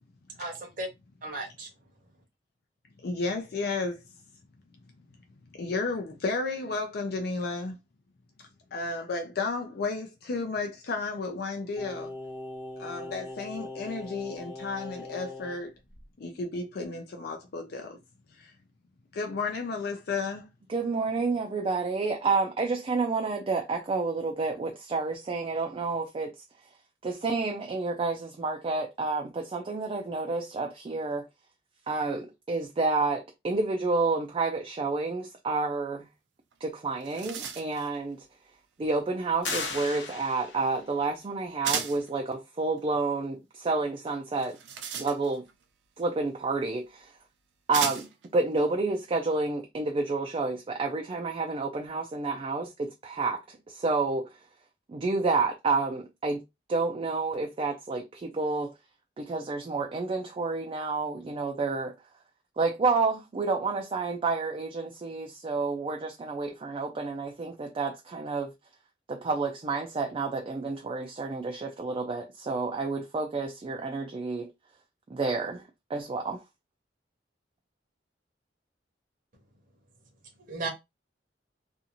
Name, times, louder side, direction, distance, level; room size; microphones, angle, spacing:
voice 1, 0.4-0.9 1.2-1.7 80.4-80.7, right 2 dB, 50° right, 0.8 m, -35 dB
voice 2, 3.0-4.0 5.5-7.8 8.4-12.1 12.8-15.7 16.2-18.0 18.3-18.5 19.1-20.5, left 3 dB, 60° left, 0.5 m, -33 dB
Singing, 11.8-15.6 15.9-16.0, left 2 dB, 25° left, 0.9 m, -41 dB
voice 3, 20.7-26.3 27.0-31.3 31.9-36.1 36.6-38.2 38.8-44.6 45.0-45.4 46.0-47.1 47.7-54.3 54.9-56.4 56.7-58.7 59.2-61.9 62.6-68.5 69.1-74.5 75.1-75.6 75.9-76.4, right 3 dB, 30° right, 0.4 m, -29 dB
sound 1, 36.5-36.6 36.9-37.9 41.6-42.1 44.3-45.5 46.6-46.7 47.7-48.3, right 7 dB, 85° right, 0.5 m, -34 dB
sound 2, 39.4-40.8, left 4 dB, 85° left, 0.8 m, -35 dB
2.6 x 2.4 x 2.8 m
head